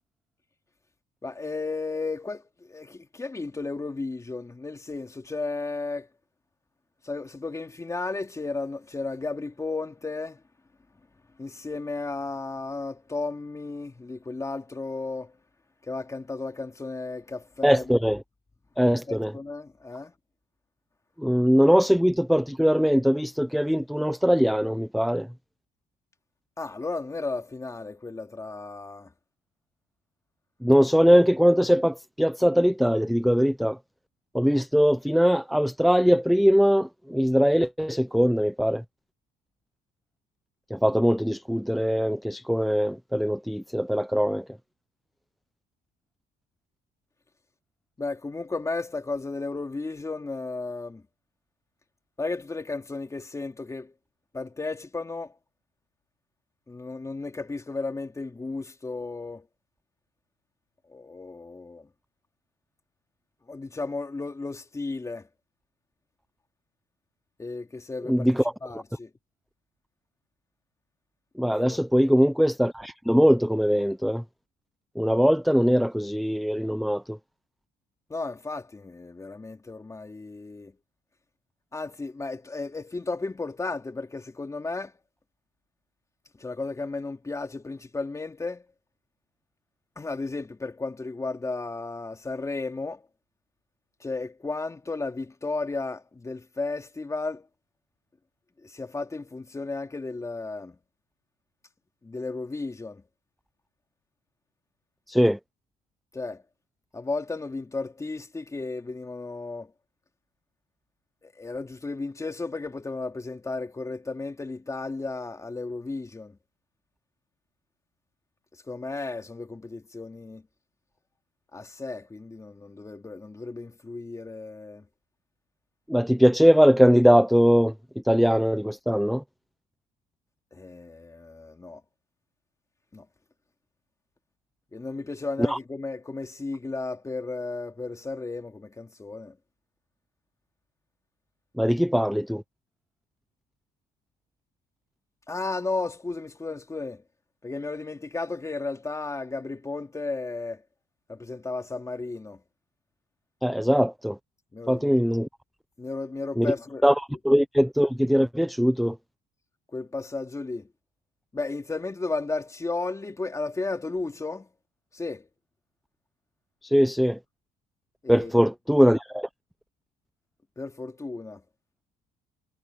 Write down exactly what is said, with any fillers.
Ma eh, qua- eh, chi, chi ha vinto l'Eurovision? Nel senso, cioè, sa- sapevo che in finale c'erano- c'era Gabri Ponte insieme a Tommy, lì quell'altro che aveva cantato la canzone Caffè. Estone, Estone. Estone, eh? Mm, Non ho seguito particolarmente, ho visto che ha vinto un australiano, mi pare. Ah, allora non era la finale quella tra... Non so neanche quanto si è paz- piazzata l'Italia, ti dico la verità. Ho visto fino a Australia prima, Israele seconda, mi pare, che ha fatto molto discutere anche siccome per le notizie, per la cronaca. Beh, comunque a me sta cosa dell'Eurovision, eh, non è che tutte le canzoni che sento che partecipano non, non ne capisco veramente il gusto o, o diciamo lo, lo stile eh, che serve per Di cosa? parteciparci. Ma adesso poi comunque sta crescendo molto come evento, eh. Una volta non era così rinomato. No, infatti, è veramente ormai... Anzi, ma è, è- è fin troppo importante perché secondo me, c'è la cosa che a me non piace principalmente, ad esempio per quanto riguarda Sanremo, cioè quanto la vittoria del festival sia fatta in funzione anche del, dell'Eurovision. Sì, Cioè, a volte hanno vinto artisti che venivano... Era giusto che vincessero perché potevano rappresentare correttamente l'Italia all'Eurovision. Secondo me sono due competizioni a sé, quindi non, non dovrebbe, non dovrebbe influire. ma ti piaceva il candidato italiano di quest'anno? Eh, no, no. E non mi piaceva No. neanche come, come sigla per, eh, per Sanremo, come canzone. Ma di chi parli tu? Ah, no, scusami, scusami, scusami, perché mi ero dimenticato che in realtà Gabri Ponte eh, rappresentava San Marino. Eh, esatto. Mi ero, Infatti mi, non- mi ero- mi ero mi perso que- ricordavo che tu avevi detto che ti era piaciuto. quel passaggio lì. Beh, inizialmente doveva andarci Olli, poi alla fine è andato Lucio? Sì. Sì, sì, per E fortuna direi. per fortuna.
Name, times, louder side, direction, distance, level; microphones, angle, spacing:
voice 1, 1.2-2.4 2.7-6.1 7.0-10.4 11.4-15.3 15.8-17.9 19.1-20.1 26.6-29.1 48.0-51.0 52.2-53.9 54.3-55.3 56.7-59.5 60.9-61.9 63.5-65.3 67.4-68.3 68.6-69.1 71.5-71.8 78.1-80.7 81.7-84.9 86.4-88.6 90.0-93.0 94.0-97.4 98.6-100.8 102.0-103.0 106.1-106.4 106.9-109.7 111.2-116.4 118.7-120.4 121.5-124.8 130.5-131.8 132.9-133.0 134.7-139.4 145.3-147.0 147.4-150.6 151.1-152.4 154.5-154.9 155.8-156.8 159.7-160.7 161.3-164.5 164.9-165.3 168.0-168.5 170.6-171.4, left 3 dB, 20° left, 3.0 m, -34 dB
voice 2, 17.6-18.2 18.8-19.3 21.2-25.3 30.6-33.8 34.3-38.8 40.7-44.4 68.0-68.4 68.7-68.8 71.4-74.2 75.0-77.2 105.1-105.4 125.9-127.7 128.0-129.2 135.4-135.6 141.6-142.4 153.4-154.2 154.7-155.3 156.4-156.5 156.8-159.0 166.6-167.2 168.1-169.3, equal, ahead, 0.6 m, -21 dB
cardioid pair, 110°, 17 cm